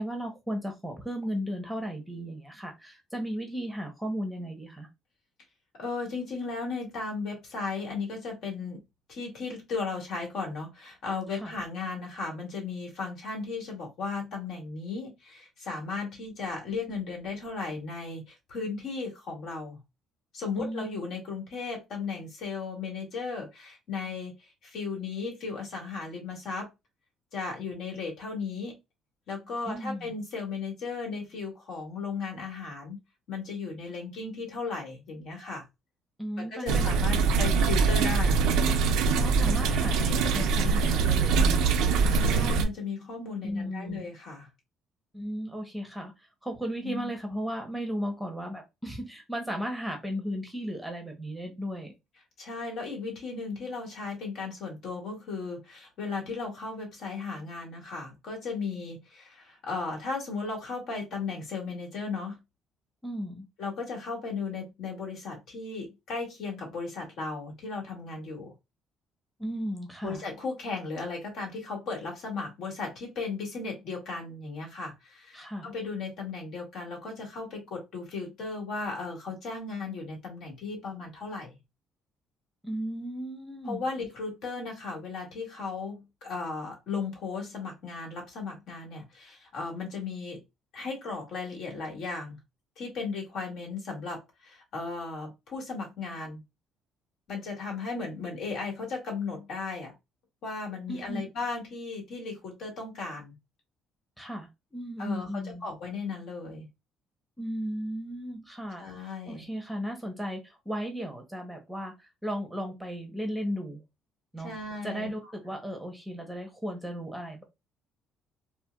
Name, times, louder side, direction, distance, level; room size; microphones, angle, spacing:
voice 1, 0.0-4.9 11.3-11.6 20.6-20.9 29.7-30.2 36.2-36.9 39.2-41.8 43.4-44.0 45.1-51.9 63.0-63.4 69.4-70.2 75.3-75.7 82.6-83.8 100.9-101.2 104.2-105.6 107.4-113.8 114.3-114.5 114.8-117.4, equal, ahead, 0.8 m, -35 dB
voice 2, 5.8-8.8 9.1-19.8 20.3-26.7 27.3-28.8 29.3-33.0 33.3-35.6 36.4-38.4 42.1-44.5 46.8-47.1 52.4-62.4 63.6-68.5 70.0-81.5 83.6-90.4 90.7-92.4 92.8-96.4 97.3-99.9 100.4-103.3 105.0-106.7 108.8-109.4 114.4-115.3, left 4 dB, 65° left, 1.7 m, -36 dB
sound 1, 36.7-42.6, right 5 dB, 80° right, 0.5 m, -23 dB
4.3 x 2.2 x 2.2 m
cardioid pair, 115°, 0 cm